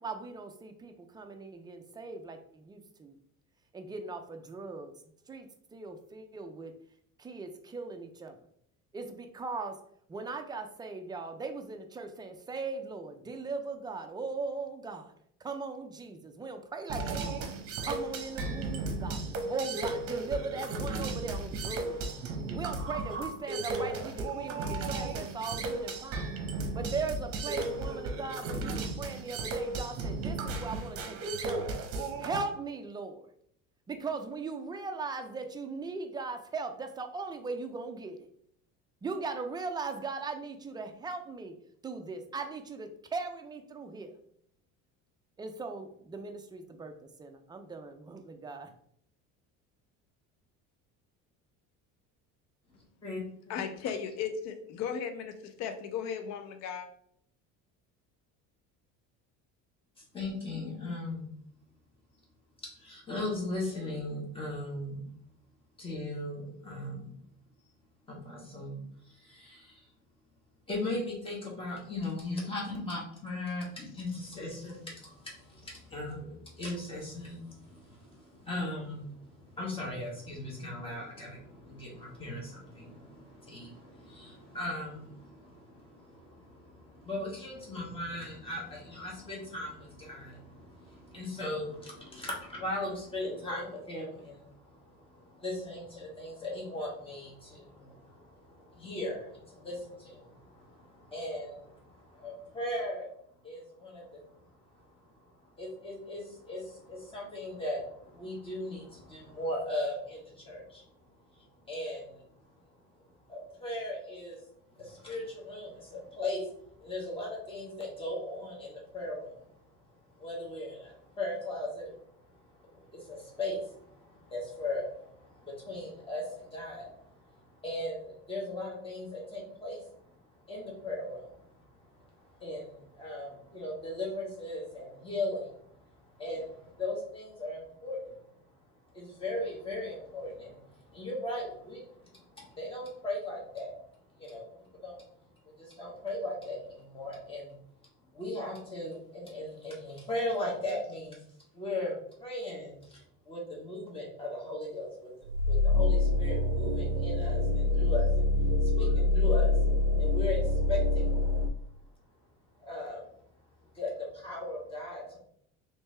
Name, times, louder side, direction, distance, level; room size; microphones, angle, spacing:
voice 1, 0.0-3.1 3.7-4.9 5.3-6.7 7.2-8.4 8.9-9.8 10.1-15.1 15.4-17.5 17.8-22.0 22.5-26.3 26.7-31.6 32.2-33.2 33.9-38.3 39.0-41.5 41.8-44.1 45.4-46.9 47.2-48.7, right 4 dB, 15° right, 0.3 m, -39 dB
sound 1, 16.9-32.4, right 3 dB, 45° right, 0.8 m, -35 dB
voice 2, 53.5-56.9, left 7 dB, 55° left, 0.6 m, -36 dB
voice 3, 60.0-61.3 62.8-65.0 65.8-67.1 68.1-69.8 70.7-103.1 103.4-104.5 104.7-110.8 111.3-112.2 113.3-114.4 114.7-116.5 116.8-119.5 119.9-129.8 130.3-138.2 138.9-143.7 144.1-145.0 145.4-147.6 148.1-151.2 151.5-153.0 153.3-155.1 155.4-159.5 159.9-161.3 162.6-163.1 163.7-165.2, left 1 dB, 15° left, 1.3 m, -38 dB
sound 2, 155.3-161.5, left 3 dB, 85° right, 0.5 m, -25 dB
3.3 x 3.2 x 3.2 m
cardioid pair, 135°, 32 cm